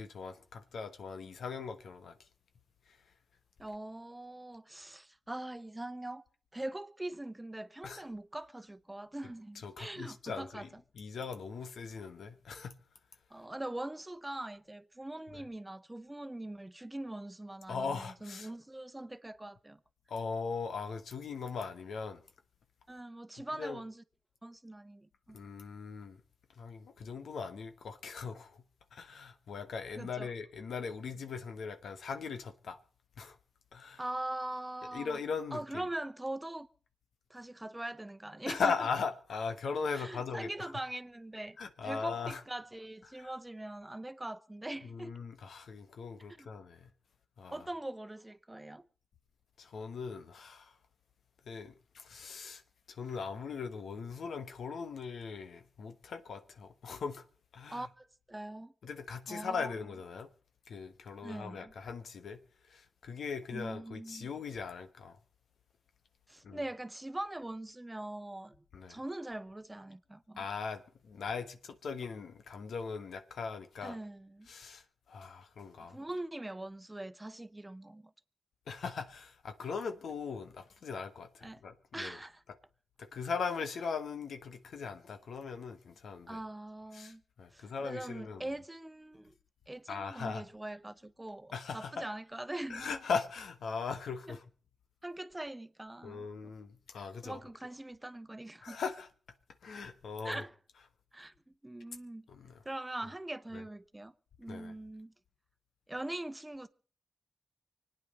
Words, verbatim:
좋아, 각자 좋아하는 이상형과 결혼하기. 어, 아, 이상형? 백억 빚은 근데 평생 못 갚아줄 것 같은데. 저 갚기 쉽지 않죠. 어떡하죠? 이- 이자가 너무 세지는데. 어, 근데 원수가 이제 네. 부모님이나 조부모님을 죽인 원수만 어, 아니면 저는 원수 선택할 것 같아요. 어, 아, 그 죽인 것만 아니면 응, 뭐 집안의 그냥 원수, 원수는 아니니까. 음, 하긴 그 정도는 아닐 것 같기도 하고. 뭐 약간 그쵸? 옛날에 옛날에 우리 집을 상대로 약간 사기를 쳤다. 이런 아, 이런 아, 느낌. 그러면 더더욱 다시 가져와야 되는 거 아니에요? 아, 아, 결혼해서 가져오겠다. 사기도 당했는데 아, 백억 빚까지 짊어지면 안 될 것 같은데. 음, 아, 하긴 그건 그렇긴 하네. 아, 어떤 거 고르실 거예요? 저는, 하, 네, 저는 아무리 그래도 원수랑 결혼을 못 할 것 같아요. 아, 진짜요? 어쨌든 같이 살아야 되는 어, 거잖아요. 그 결혼을 하면 네. 약간 한 집에. 그게 그냥 거의 음. 지옥이지 않을까. 근데 음, 약간 집안의 원수면 네. 저는 잘 모르지 않을까요? 아, 나의 직접적인 감정은 약하니까. 네. 아, 그런가. 부모님의 원수의 자식 이런 건 거죠. 아, 그러면 또 나쁘진 않을 것 같아요. 네. 그러니까, 네, 딱, 딱 그 사람을 싫어하는 게 그렇게 크지 않다. 그러면은 괜찮은데. 아, 네, 그 근데 사람이 좀 싫으면. 애증, 애증 관계 아, 좋아해가지고 나쁘지 않을 것 같아요. 아, 그렇구나. 학교 차이니까 음, 아, 그죠. 그만큼 관심이 있다는 거니까. 어, 음, 좋네요. 그러면 음, 한 개 더 네, 해볼게요. 네네. 음, 연예인 친구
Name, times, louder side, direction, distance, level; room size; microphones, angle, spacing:
voice 1, 0.0-2.2 2.9-3.0 7.8-8.0 9.6-10.7 10.9-12.8 15.3-15.4 17.7-18.5 20.1-22.2 23.6-23.8 25.3-26.2 26.6-28.6 28.9-32.8 33.2-33.4 33.7-34.0 34.9-35.9 38.5-40.7 41.6-42.4 43.1-43.3 44.8-46.9 47.4-47.7 49.6-50.8 51.4-52.6 52.9-57.3 57.5-57.9 58.8-60.3 60.7-62.4 62.7-65.2 66.4-66.6 68.7-69.0 70.4-74.0 74.5-76.0 78.7-82.2 83.0-86.4 86.9-88.5 89.9-90.5 91.5-92.0 92.7-94.4 96.0-97.4 98.6-99.1 99.6-100.4 102.3-102.6 103.5-103.6 104.5-104.7, left 5 dB, 80° left, 1.2 m, -39 dB
voice 2, 3.6-6.2 6.5-10.7 13.3-19.8 22.9-24.0 24.4-25.4 30.0-30.3 34.0-35.2 35.5-36.7 37.3-38.7 39.9-41.6 41.8-45.2 46.4-46.5 47.5-48.9 57.7-58.7 59.3-59.7 61.2-61.7 63.5-64.3 66.3-70.4 73.8-74.5 75.9-78.1 81.4-81.6 81.9-82.4 86.3-87.2 87.5-89.3 89.7-92.9 94.3-94.4 95.0-96.3 97.2-98.8 100.2-100.5 101.1-102.3 102.6-104.1 104.4-105.1 105.9-106.7, right 1 dB, 20° right, 0.9 m, -42 dB
24.5 x 9.2 x 5.4 m
supercardioid pair, 45°, 0 cm